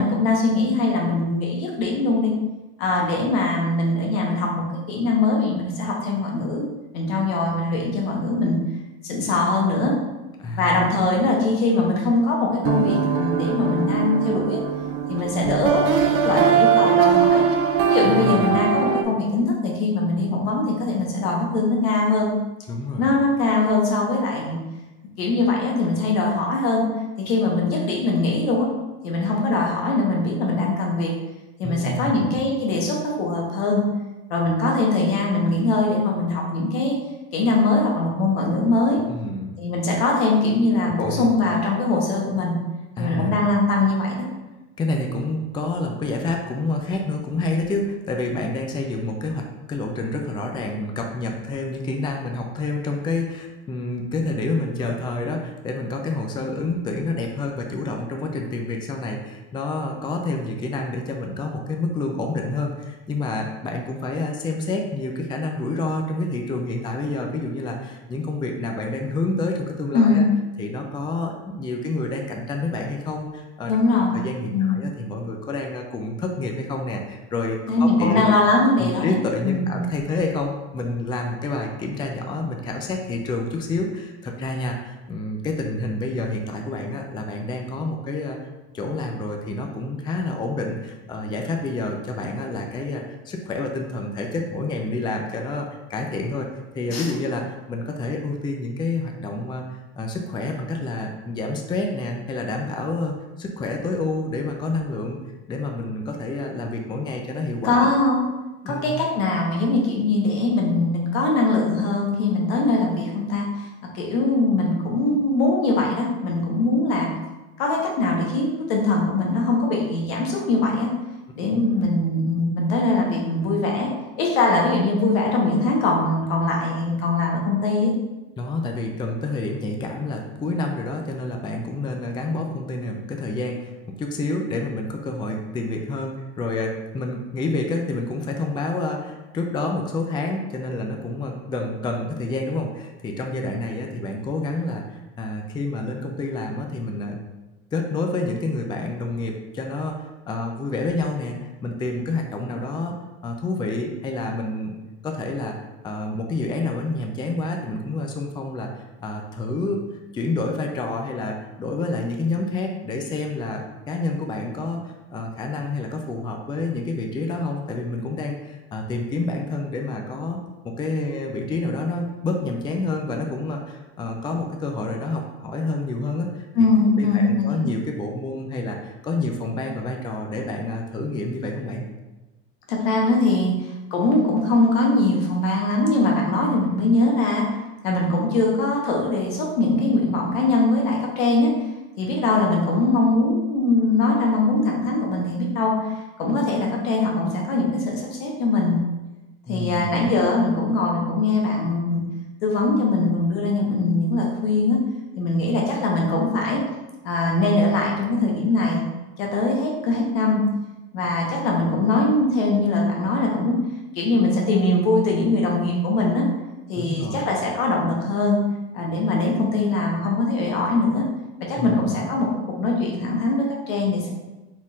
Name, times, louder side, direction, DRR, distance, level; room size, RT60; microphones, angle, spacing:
voice 1, 0.0-2.3 2.8-6.7 6.9-8.6 9.0-9.9 10.5-14.6 15.1-17.4 17.9-22.3 23.0-24.6 25.2-26.9 27.2-28.7 29.0-31.1 31.6-33.8 34.3-37.0 37.3-39.0 39.6-42.6 43.0-44.3 69.9-70.3 73.7-74.2 74.5-74.8 77.7-79.2 79.4-79.7 96.9-97.1 107.6-108.2 108.7-113.7 113.9-117.1 117.6-120.9 121.4-123.9 124.2-127.9 176.5-177.7 182.7-187.5 187.8-191.5 192.0-195.9 196.2-198.8 199.5-202.0 202.4-204.8 205.2-206.6 207.0-208.8 209.2-210.4 210.9-213.6 213.9-216.2 216.7-218.4 218.7-221.0 221.4-224.1, left 2 dB, 85° left, 0 dB, 1.1 m, -21 dB
voice 2, 10.4-10.9 18.1-18.6 22.7-23.0 31.6-32.3 39.1-39.6 41.0-41.3 43.0-43.3 44.8-70.2 70.6-78.3 78.8-88.4 88.7-96.5 96.7-105.2 105.5-107.9 108.6-108.9 121.5-121.6 128.4-144.8 145.2-147.2 147.7-152.9 153.2-154.7 155.0-155.6 155.8-158.7 159.0-159.8 160.1-170.4 170.6-176.4 177.0-181.8 199.5-200.1 216.8-217.3 221.6-221.9, left 2 dB, 15° left, 2 dB, 0.4 m, -28 dB
sound 1, 12.6-19.0, right 7 dB, 45° right, 0.4 m, -20 dB
4.1 x 3.7 x 2.4 m, 1.1 s
supercardioid pair, 120°, 30 cm